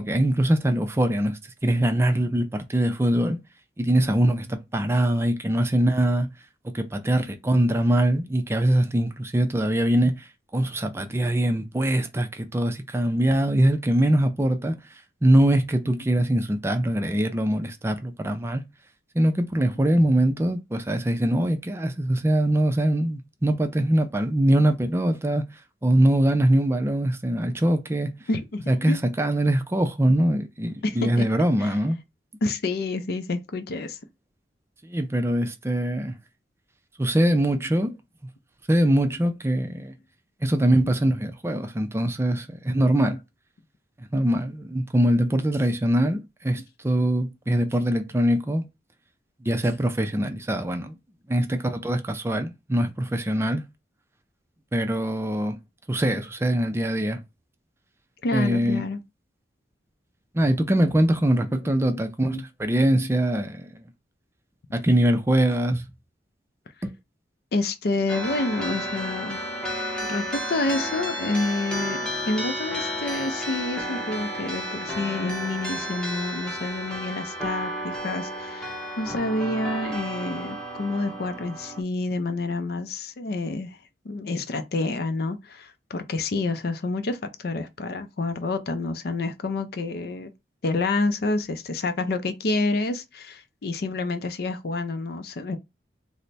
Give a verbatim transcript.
que hay incluso hasta la euforia, ¿no? Si quieres ganar el el partido de fútbol y tienes a uno que está parado ahí, que no hace nada, o que patea recontra mal, y que a veces hasta inclusive todavía viene con sus zapatillas bien puestas, que todo así cambiado, y es el que menos aporta, no es que tú quieras insultarlo, agredirlo, molestarlo para mal, sino que por la euforia del momento, pues a veces dicen, oye, ¿qué haces? O sea, no, o sea, no patees ni una, pal- ni una pelota, o no ganas ni un balón este, al choque, o sea, ¿qué haces acá? No eres cojo, ¿no? Y, y es de broma, ¿no? Sí, sí, se escucha eso. Sí, pero este, sucede mucho, sucede mucho que esto también pasa en los videojuegos, entonces es normal, es normal. Como el deporte tradicional, esto es deporte electrónico, ya sea profesionalizado. Bueno, en este caso todo es casual, no es profesional, pero sucede, sucede en el día a día. Claro, Eh, claro. Nada, ¿y tú qué me cuentas con respecto al Dota? ¿Cómo es tu experiencia? Eh, ¿a qué nivel juegas? Este, bueno, o sea, respecto a eso, eh, el Dota este sí es un juego que de por sí en un inicio no, no sabía muy bien las tácticas, no sabía eh, cómo de jugarlo en sí de manera más eh, estratega, ¿no? Porque sí, o sea, son muchos factores para jugar Dota, ¿no? O sea, no es como que te lanzas, este, sacas lo que quieres y simplemente sigues jugando, ¿no? O sea,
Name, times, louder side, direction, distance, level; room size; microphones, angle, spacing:
voice 1, 0.0-3.4 3.8-6.3 6.7-10.3 10.5-14.7 15.2-18.6 19.1-25.4 25.8-28.1 28.7-32.0 34.8-36.2 37.0-37.9 38.7-39.9 40.4-43.2 44.0-48.6 49.4-51.0 51.3-53.6 54.7-55.6 55.9-57.2 58.3-58.8 60.3-63.8 64.7-65.9 66.8-66.9, right 1 dB, 15° right, 0.4 m, -23 dB
voice 2, 28.3-29.0 30.2-30.3 30.8-31.3 31.6-31.7 32.4-34.0 37.5-37.6 39.0-39.1 39.6-39.7 40.8-40.9 46.1-46.2 47.1-47.3 51.4-51.5 58.2-59.0 61.8-61.9 62.3-62.4 63.0-63.1 65.5-65.6 67.5-69.4 70.1-83.8 84.0-90.3 90.6-95.6, left 2 dB, 60° left, 0.5 m, -28 dB
sound 1, 68.1-81.8, equal, 5° left, 0.8 m, -32 dB
3.2 x 2.1 x 4.0 m
head